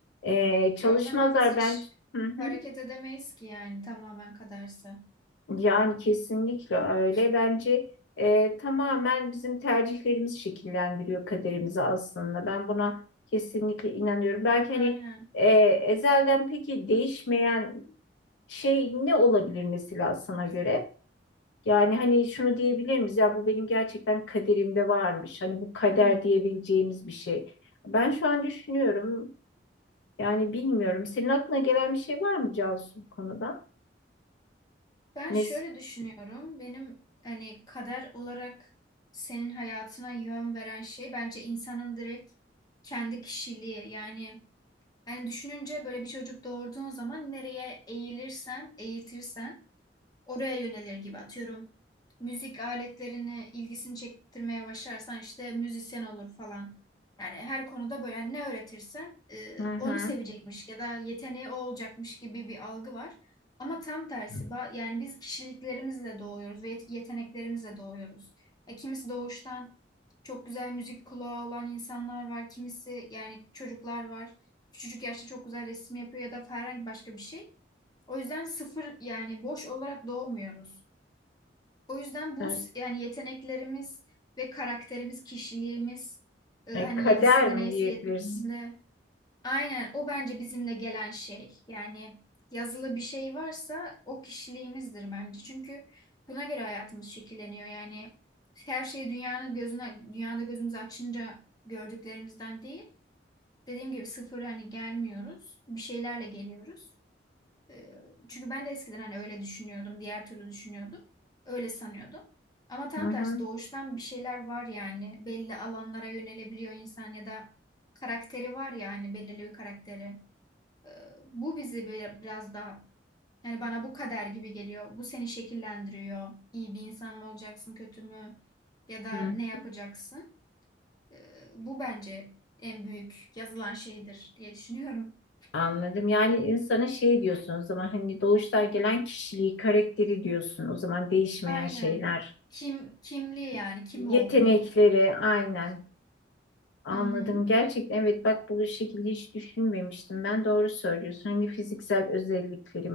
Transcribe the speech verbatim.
Ee, çalışmazlar ben. Yapamaz. Hı hı. Hareket edemeyiz ki yani tamamen kaderse. Yani kesinlikle öyle. Bence e, tamamen bizim tercihlerimiz şekillendiriyor kaderimizi aslında. Ben buna kesinlikle inanıyorum. Belki hani Aynen. e, ezelden peki değişmeyen şey ne olabilir mesela sana göre? Yani hani şunu diyebilir miyiz ya bu benim gerçekten kaderimde varmış. Hani bu kader diyebileceğimiz bir şey. Ben şu an düşünüyorum. Yani bilmiyorum. Senin aklına gelen bir şey var mı Cansu bu konuda? Ben Mes şöyle düşünüyorum. Benim hani kader olarak senin hayatına yön veren şey bence insanın direkt kendi kişiliği. Yani yani düşününce böyle bir çocuk doğurduğun zaman nereye eğilirsen, eğitirsen oraya yönelir gibi atıyorum. Müzik aletlerini ilgisini çektirmeye başlarsan işte müzisyen olur falan. Yani her konuda böyle yani ne öğretirsen hı e, onu hı. sevecekmiş ya da yeteneği o olacakmış gibi bir algı var. Ama tam tersi ba- yani biz kişiliklerimizle doğuyoruz ve yet- yeteneklerimizle doğuyoruz. E, kimisi doğuştan çok güzel müzik kulağı olan insanlar var. Kimisi yani çocuklar var. Küçücük yaşta çok güzel resim yapıyor ya da herhangi başka bir şey. O yüzden sıfır yani boş olarak doğmuyoruz. O yüzden bu Evet. yani yeteneklerimiz ve karakterimiz, kişiliğimiz e, E, hani yedisinde kader mi neyse diyebiliriz? yetmişinde aynen o bence bizimle gelen şey. Yani yazılı bir şey varsa o kişiliğimizdir bence. Çünkü buna göre hayatımız şekilleniyor. Yani her şey dünyanın gözüne, dünyada gözümüzü açınca gördüklerimizden değil. Dediğim gibi sıfır hani gelmiyoruz. Bir şeylerle geliyoruz. Ee, Çünkü ben de eskiden hani öyle düşünüyordum, diğer türlü düşünüyordum. Öyle sanıyordum. Ama Hı tam tersi hı. doğuştan bir şeyler var yani. Belli alanlara yönelebiliyor insan ya da karakteri var yani belirli bir karakteri. Ee, Bu bizi böyle biraz daha yani bana bu kader gibi geliyor. Bu seni şekillendiriyor. İyi bir insan mı olacaksın, kötü mü? Ya da Hı. ne yapacaksın? Ee, Bu bence en büyük yazılan şeydir diye düşünüyorum. Anladım. Yani insana şey diyorsun o zaman hani doğuştan gelen kişiliği, karakteri diyorsun. O zaman değişmeyen Aynen. şeyler. Kim kimliği yani kim olduğu. Yetenekleri aynen. Hı hı. Anladım. Gerçekten evet bak bu şekilde hiç düşünmemiştim. Ben doğru söylüyorsun. Hani fiziksel özelliklerim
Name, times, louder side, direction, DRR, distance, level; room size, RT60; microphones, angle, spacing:
voice 1, 0.2-1.8 2.1-2.6 5.5-7.8 8.2-13.0 13.3-14.9 15.3-17.8 18.5-20.9 21.7-27.5 27.8-29.3 30.2-32.9 33.2-33.6 35.3-35.5 59.6-60.1 82.4-82.5 86.7-88.4 113.0-113.4 129.1-129.3 135.5-142.3 144.0-145.8 146.9-152.9, left 2 dB, 75° left, 5 dB, 0.4 m, -26 dB
voice 2, 0.8-1.8 2.4-5.1 7.1-7.2 14.7-15.2 25.9-26.2 35.1-37.0 37.2-38.7 39.1-42.2 42.8-44.4 45.1-49.6 50.3-51.7 52.2-56.8 57.2-63.2 63.6-68.3 68.7-69.7 70.2-74.4 74.7-77.5 78.1-80.7 81.9-84.0 84.4-86.1 86.7-88.8 89.4-92.2 92.5-98.1 98.6-102.9 103.7-106.8 107.7-111.0 111.5-112.2 112.7-117.5 118.0-120.2 120.8-122.8 123.4-128.4 128.9-130.3 131.1-135.2 141.5-142.0 142.5-144.6 146.9-147.5, right 1 dB, 20° left, -1 dB, 0.8 m, -38 dB
5.0 x 2.1 x 2.4 m, 0.38 s
head